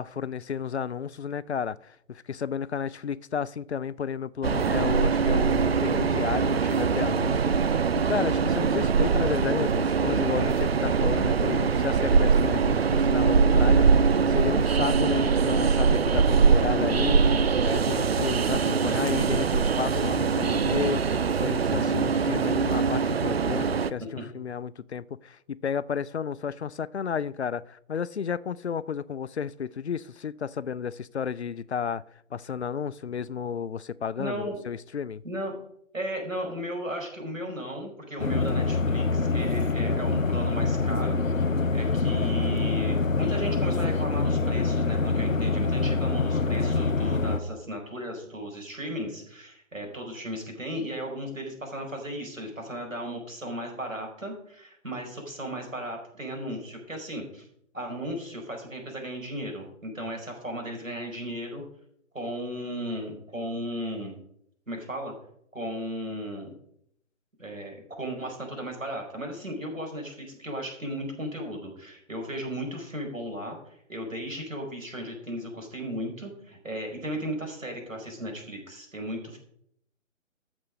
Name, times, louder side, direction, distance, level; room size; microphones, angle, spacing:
voice 1, 0.0-17.2 17.6-32.0 32.3-35.2, left 7 dB, 60° left, 0.5 m, -32 dB
Train, 4.4-23.9, right 5 dB, 50° right, 0.5 m, -23 dB
sound 1, 15.5-16.0 16.4-22.4, left 2 dB, 5° right, 0.6 m, -41 dB
voice 2, 34.2-34.6 35.2-35.5 35.9-57.5 57.7-61.6 62.1-64.2 64.7-65.1 65.5-66.5 67.4-73.6 73.9-79.4, equal, 80° right, 4.7 m, -35 dB
sound 2, 38.2-47.4, left 3 dB, 75° left, 1.1 m, -25 dB
14.0 x 6.3 x 5.2 m
figure-of-eight pair, 140°, 39 cm